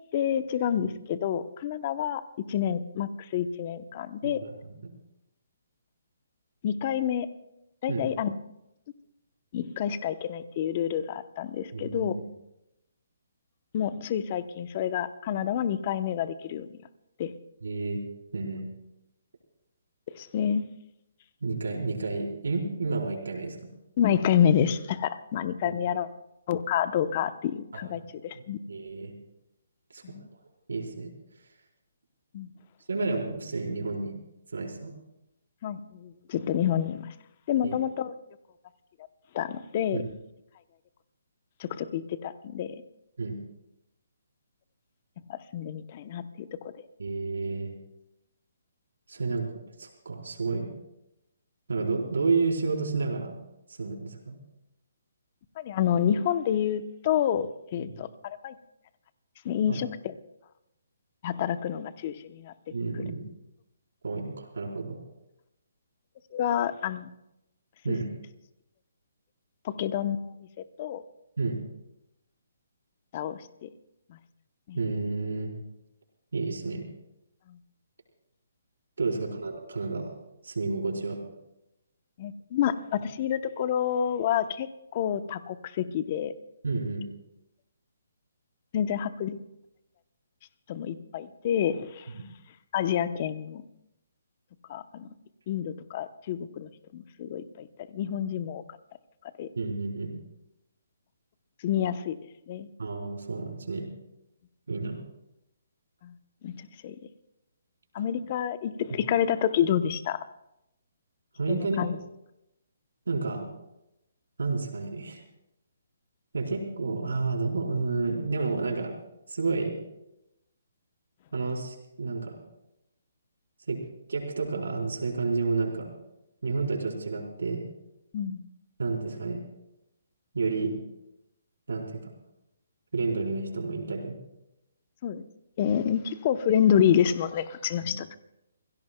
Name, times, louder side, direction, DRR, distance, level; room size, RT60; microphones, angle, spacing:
voice 1, 0.1-4.4 6.6-7.3 7.8-8.4 9.5-12.2 13.7-16.7 17.2-17.3 20.1-20.7 24.0-26.1 26.5-28.6 30.0-30.3 32.3-32.5 35.6-37.1 37.5-38.1 39.3-40.0 41.6-42.8 45.3-46.5 55.6-58.6 59.4-60.1 61.2-62.5 66.3-67.1 67.9-68.0 69.6-70.5 70.8-71.0 73.1-73.7 74.1-74.2 74.7-74.8 77.5-77.6 82.2-84.7 84.9-86.3 88.7-89.4 90.7-92.1 92.7-93.6 94.7-95.1 95.5-98.6 99.4-99.5 101.6-102.2 102.5-102.7 106.0-106.1 106.4-107.0 107.9-110.2 111.5-111.9 128.1-128.5 135.0-135.2 135.6-138.1, left 9 dB, 35° left, 12 dB, 0.9 m, -28 dB
voice 2, 11.7-12.2 17.6-18.0 18.3-18.7 21.4-23.7 25.6-25.8 27.7-28.0 28.3-29.1 29.9-30.2 30.7-31.1 32.9-34.1 34.5-34.9 37.6-37.7 39.9-40.0 43.2-43.4 47.0-47.7 49.1-49.5 49.8-50.7 51.7-53.4 53.8-54.4 57.8-57.9 59.7-59.8 62.7-63.3 64.0-65.0 67.8-68.1 71.4-71.6 74.7-75.5 76.3-76.8 79.0-80.1 80.4-81.2 86.6-87.1 92.1-92.2 99.6-100.1 102.8-103.9 104.7-105.0 108.0-108.1 111.4-111.8 113.1-113.4 114.4-115.2 116.3-118.9 119.3-119.8 121.3-122.4 123.7-123.8 124.1-125.9 126.4-127.6 128.8-129.4 130.3-130.7 131.7-132.1 132.9-134.1 137.7-138.0, right 3 dB, 85° right, 0 dB, 4.2 m, -30 dB
29.5 x 16.5 x 2.3 m, 0.86 s
hypercardioid pair, 155°, 0 cm